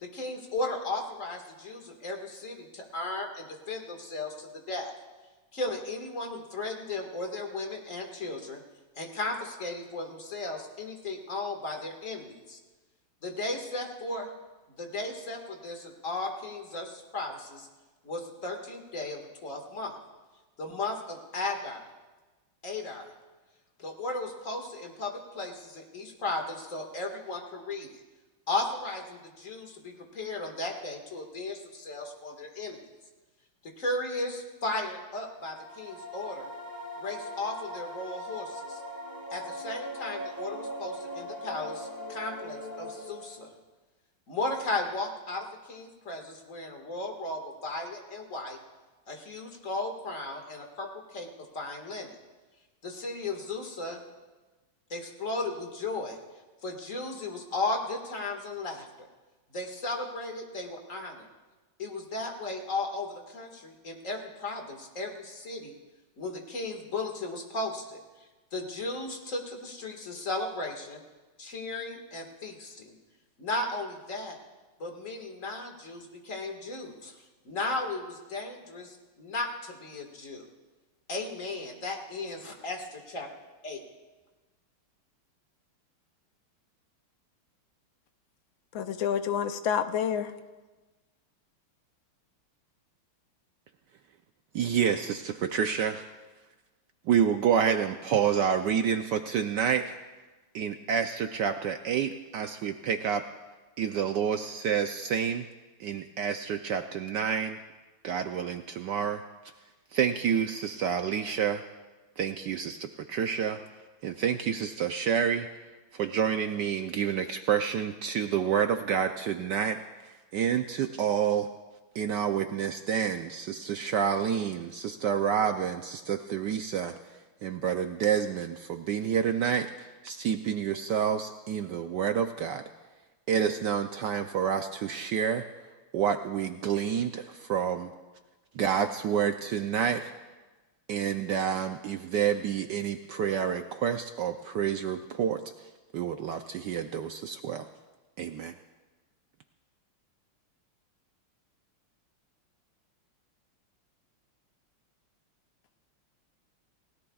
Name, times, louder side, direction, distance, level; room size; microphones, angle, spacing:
voice 1, 0.0-4.9 5.5-8.6 9.0-12.6 13.2-14.3 14.7-17.7 18.0-19.9 20.6-21.8 22.6-23.0 23.8-28.0 28.5-32.8 33.6-36.5 37.0-38.8 39.3-43.5 44.3-48.6 49.1-51.3 51.5-52.1 52.8-54.0 54.9-56.2 56.6-59.1 59.5-61.3 61.8-65.8 66.2-68.0 68.5-71.0 71.4-73.0 73.4-74.4 74.8-77.2 77.4-80.5 81.1-83.3 83.6-83.8, left 2 dB, 40° left, 2.0 m, -35 dB
Minimoog reverberated ghostly analog chorus, 35.3-43.5, equal, 10° right, 6.4 m, -40 dB
voice 2, 88.7-90.3, left 8 dB, 70° left, 1.4 m, -28 dB
voice 3, 94.5-96.1 97.0-100.0 100.5-103.3 103.8-105.5 105.8-107.6 108.0-109.2 109.9-111.6 112.2-113.6 114.0-115.5 115.9-121.5 121.9-132.6 133.3-135.5 135.9-137.9 138.5-140.1 140.9-147.7 148.2-148.5, right 8 dB, 75° right, 1.0 m, -29 dB
29.5 x 17.0 x 2.4 m
omnidirectional pair, 2.4 m